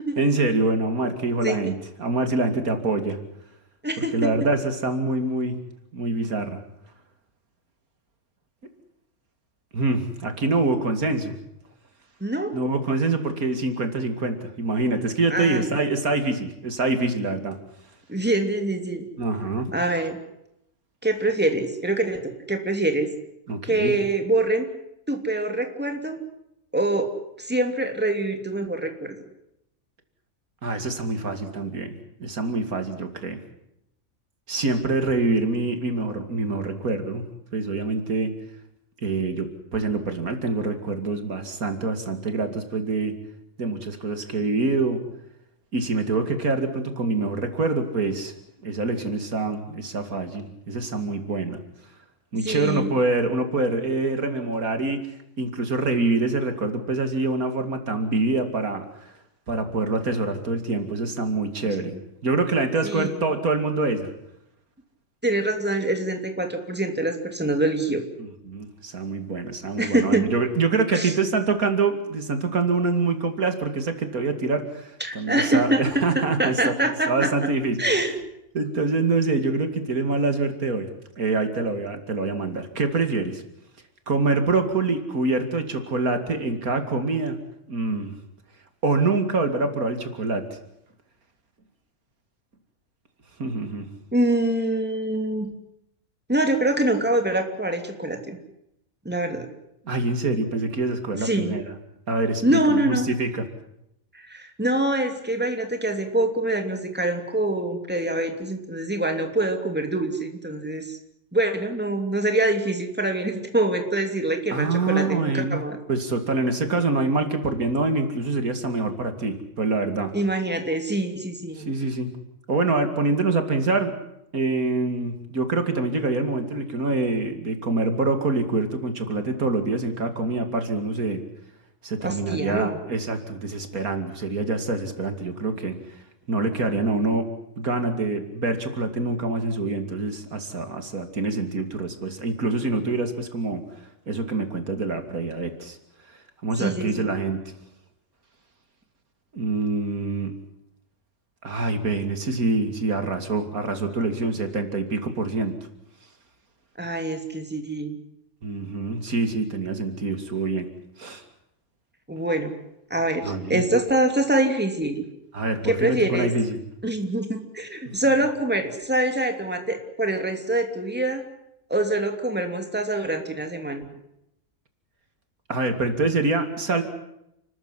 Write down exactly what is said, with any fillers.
En serio, bueno, vamos a ver qué dijo la Sí. gente. Vamos a ver si la gente te apoya. Porque la verdad, esta está muy, muy, muy bizarra. Mm, Aquí no hubo consenso. No ¿No? hubo consenso porque cincuenta-cincuenta. Imagínate, es que yo te digo, está, Ah, está difícil, está difícil, la verdad. bien difícil. Ajá, A ver, ¿qué prefieres? Creo que te to- ¿qué prefieres? ok. ¿Que borren tu peor recuerdo o siempre revivir tu mejor recuerdo? Ah, esa está muy fácil también. Está muy fácil, yo creo. Siempre revivir mi, mi mejor, mi mejor recuerdo. Pues obviamente eh, yo pues en lo personal tengo recuerdos bastante, bastante gratos pues de, de muchas cosas que he vivido. Y si me tengo que quedar de pronto con mi mejor recuerdo, pues esa lección está, está fácil, esa está muy buena. Muy chévere uno Sí, poder, uno poder eh, rememorar y incluso revivir ese recuerdo pues así de una forma tan vívida para, para poderlo atesorar todo el tiempo. Eso está muy chévere. Yo creo que la gente va a escoger sí, to- todo el mundo esa. tienes razón, el sesenta y cuatro por ciento de las personas lo eligió. Ujú, está muy bueno, está muy bueno. Bueno, yo, yo creo que a ti te están tocando, te están tocando unas muy complejas porque esa que te voy a tirar también está, está, está bastante difícil. Entonces, no sé, yo creo que tienes mala suerte hoy. Eh, ahí te lo voy a, te lo voy a mandar. ¿Qué prefieres? ¿Comer brócoli cubierto de chocolate en cada comida? Mm. ¿O nunca volver a probar el chocolate? Mm, no, yo creo que nunca volveré a probar el chocolate, la verdad. Ay, en serio, pensé que ibas a escoger la Sí. primera. A ver, No, explícame, no, no. justifica. No, es que imagínate que hace poco me diagnosticaron con prediabetes, entonces igual no puedo comer dulce, entonces, bueno, no, no sería difícil para mí en este momento decirle que no al Ah, chocolate nunca bueno. más. Pues total, en este caso no hay mal que por bien no venga, incluso sería hasta mejor para ti, pues la verdad. Imagínate, sí, sí, Sí, sí. sí, sí. O bueno, a ver, poniéndonos a pensar, eh, yo creo que también llegaría el momento en el que uno de, de comer brócoli cubierto con chocolate todos los días en cada comida, parce, uno se, se Fastidiado. terminaría, exacto, desesperando, sería ya hasta desesperante. Yo creo que no le quedarían a uno ganas de ver chocolate nunca más en su vida, entonces hasta, hasta tiene sentido tu respuesta, incluso si no tuvieras pues como eso que me cuentas de la prediabetes. Vamos a Sí, ver qué sí, dice la sí. gente. Mm, Ay, ven, ese sí, sí arrasó, arrasó tu elección, setenta y pico por ciento. Ay, es que sí, sí. Ujú, sí, sí, tenía sentido, estuvo bien. Bueno, a ver, A ver, esto está, esto está difícil. a ver, ¿Qué por fin me tocó una prefieres? difícil. ¿Solo comer salsa de tomate por el resto de tu vida o solo comer mostaza durante una semana? A ver, pero entonces sería sal.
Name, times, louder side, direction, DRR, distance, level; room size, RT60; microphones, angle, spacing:
voice 1, 0.2-3.2 4.0-5.6 5.9-6.6 9.7-11.3 12.5-17.6 19.2-19.7 23.5-23.9 30.6-33.4 34.5-38.4 39.0-43.1 43.6-45.0 45.7-48.3 48.6-51.6 52.3-55.1 55.4-59.1 59.5-61.9 62.2-64.1 68.2-76.7 77.1-77.8 78.5-80.9 81.2-83.4 84.1-87.4 87.7-88.1 88.8-90.5 93.4-93.9 99.8-101.6 102.1-103.5 114.5-115.6 115.9-120.1 121.6-122.1 122.5-123.9 124.3-131.2 131.8-135.8 136.3-137.3 137.6-143.6 144.1-145.8 146.4-147.4 149.3-150.3 151.4-155.6 158.4-160.7 161.0-161.2 163.2-163.6 165.3-166.6 167.9-168.0 175.5-176.8, right 3 dB, 85° right, 7 dB, 3.0 m, -25 dB
voice 2, 3.8-4.3 12.2-12.5 15.3-15.7 18.1-19.1 19.7-20.2 21.0-22.2 22.5-23.1 23.7-24.7 25.1-26.2 26.7-27.1 27.4-29.1 52.4-52.9 61.8-61.9 62.8-63.1 65.2-68.1 69.8-70.2 70.9-71.1 75.0-75.8 76.4-77.3 77.8-78.1 94.1-95.5 96.3-98.4 99.0-99.5 101.1-101.6 102.4-103.1 104.3-111.0 111.3-115.8 120.1-121.7 132.0-132.8 146.6-147.1 156.8-158.0 162.1-162.5 162.9-165.0 165.7-166.3 166.8-171.2 171.7-173.8, right 1 dB, 5° right, 5 dB, 2.9 m, -24 dB
30.0 x 14.0 x 9.9 m, 0.80 s
omnidirectional pair, 1.5 m